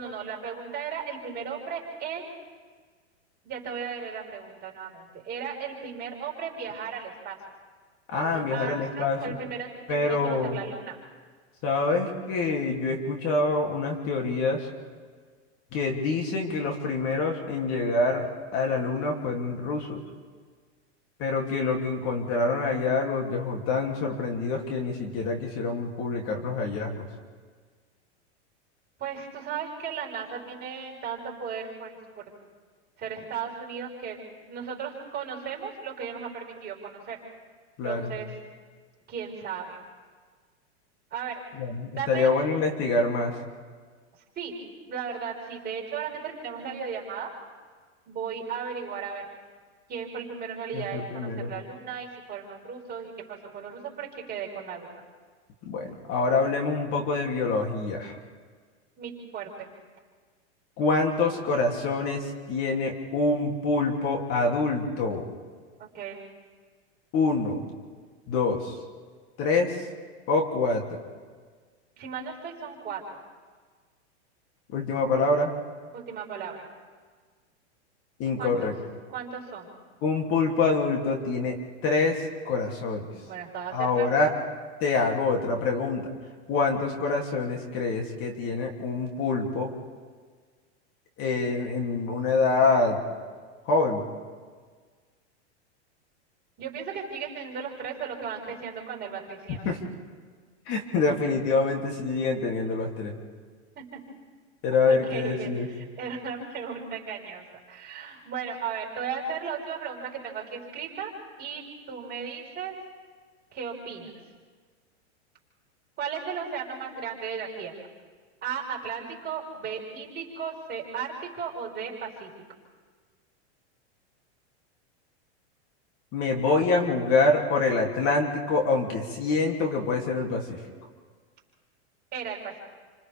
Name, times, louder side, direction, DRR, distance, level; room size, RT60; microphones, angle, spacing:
voice 1, 0.0-2.3 3.4-7.4 8.2-11.0 29.0-32.2 33.0-34.2 34.4-37.2 37.8-38.4 39.1-39.8 41.1-41.4 41.9-42.3 44.4-44.6 44.9-47.3 48.1-49.3 49.9-55.0 59.0-59.7 65.8-66.2 72.0-73.2 75.9-76.7 78.4-78.7 79.1-79.7 83.3-84.1 96.6-99.6 103.8-104.0 104.9-111.1 111.4-112.7 113.5-114.1 116.0-117.7 118.4-122.3 132.1-132.6, right 6 dB, 30° right, -3 dB, 5.3 m, -36 dB
voice 2, 8.1-9.4 9.9-10.6 11.6-14.7 15.7-18.3 18.5-20.0 21.2-27.0 37.8-38.2 41.5-43.3 50.7-51.5 55.6-58.2 60.8-65.2 67.1-67.6 68.3-68.7 69.4-69.7 70.3-71.0 74.7-75.5 78.2-78.7 80.0-81.5 81.8-83.1 83.7-84.3 84.8-86.0 86.5-89.7 91.2-93.0 93.7-94.0 99.6-99.8 100.7-103.1 104.6-105.7 126.1-130.6, left 3 dB, 40° left, 1 dB, 3.0 m, -26 dB
30.0 x 25.5 x 3.6 m, 1.5 s
hypercardioid pair, 130°, 34 cm